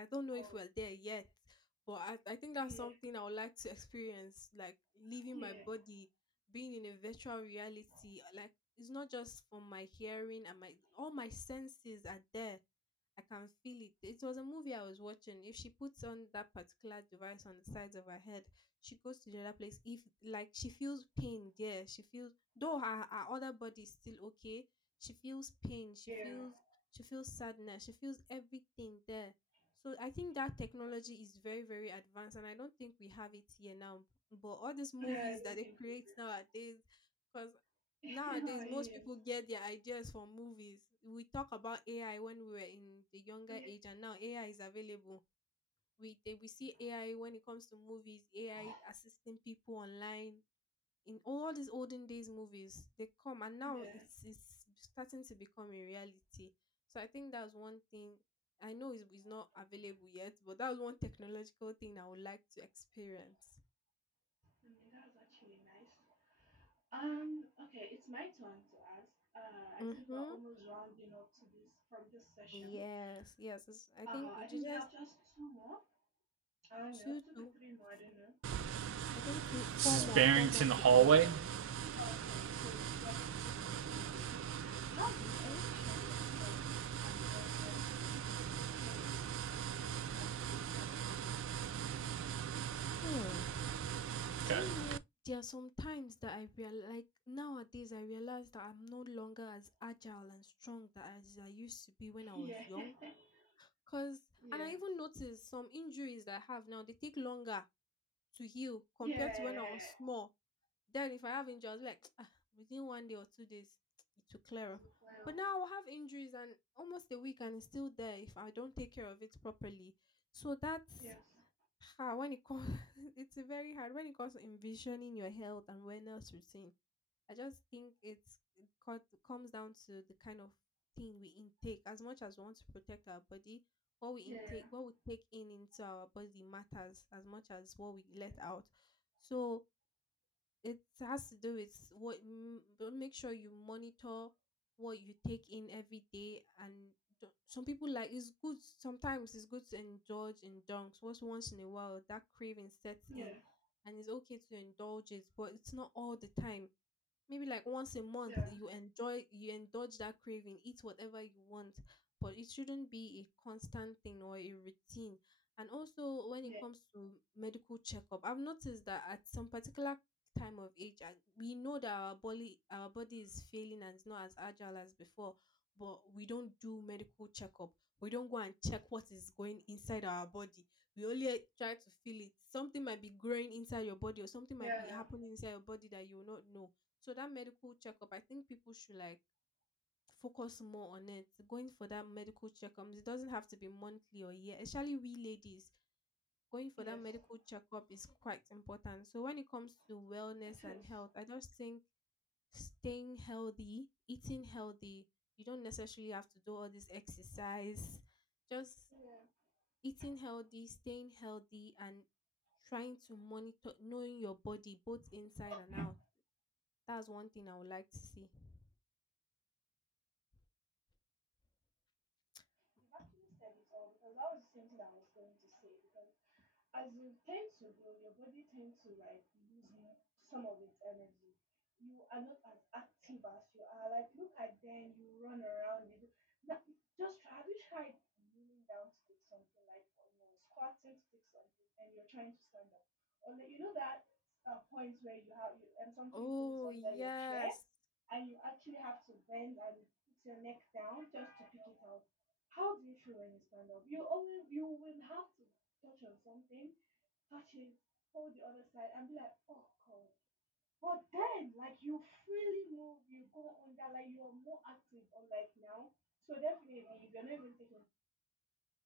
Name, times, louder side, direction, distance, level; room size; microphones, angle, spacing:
voice 1, 0.0-6.1 6.5-8.5 8.8-12.6 13.3-24.6 25.0-26.5 26.9-29.3 29.8-34.1 34.3-37.0 37.3-37.6 38.1-45.2 46.0-48.9 49.3-50.4 51.1-54.4 54.8-56.5 56.9-58.2 58.6-63.4 69.8-70.4 72.5-74.8 76.9-77.6 78.1-78.2 79.1-81.1 85.2-85.6 92.9-93.5 93.9-94.0 94.4-102.9 103.6-104.2 104.5-107.7 108.3-110.3 110.9-113.7 114.3-114.8 115.2-119.9 120.3-121.2 121.8-126.7 127.3-128.2 128.6-130.5 131.0-133.6 134.0-138.6 139.2-139.6 140.6-144.3 144.8-146.9 147.2-153.4 153.8-156.7 157.3-165.2 165.6-170.0 170.4-175.3 175.8-177.7 178.0-180.6 181.0-186.7 187.0-189.2 190.2-195.7 196.5-201.8 202.5-205.0 205.4-208.0 208.5-208.7 209.8-212.0 212.6-215.9 216.9-218.6 246.1-247.5, left 3 dB, 20° left, 0.4 m, -47 dB
voice 2, 5.3-5.7 7.9-8.0 26.1-26.6 35.0-35.7 36.1-36.2 38.0-39.0 43.5-43.7 48.5-48.9 53.6-54.0 64.6-66.0 66.3-69.1 69.3-73.1 74.1-75.8 76.7-78.3 79.9-80.2 82.0-88.4 88.8-91.3 102.2-103.5 104.4-104.7 109.0-110.1 115.0-115.4 121.0-121.4 134.3-134.7 153.1-153.5 158.3-158.5 166.4-166.6 184.6-185.1 196.8-197.0 200.6-200.8 208.9-209.3 215.4-215.9 222.9-226.1 226.3-226.4 226.7-229.9 230.3-231.3 231.8-236.1 236.4-236.6 237.0-238.9 239.3-241.0 241.3-241.4 241.8-242.7 243.2-244.0 244.4-247.5 248.1-249.8 250.2-252.0 252.5-255.5 255.8-256.7 257.3-257.7 258.1-260.1 260.8-265.9 266.3-267.8, right 1 dB, 35° right, 1.4 m, -49 dB
sound 1, 78.4-95.0, right 8 dB, 75° right, 0.3 m, -36 dB
6.1 x 2.4 x 3.2 m
head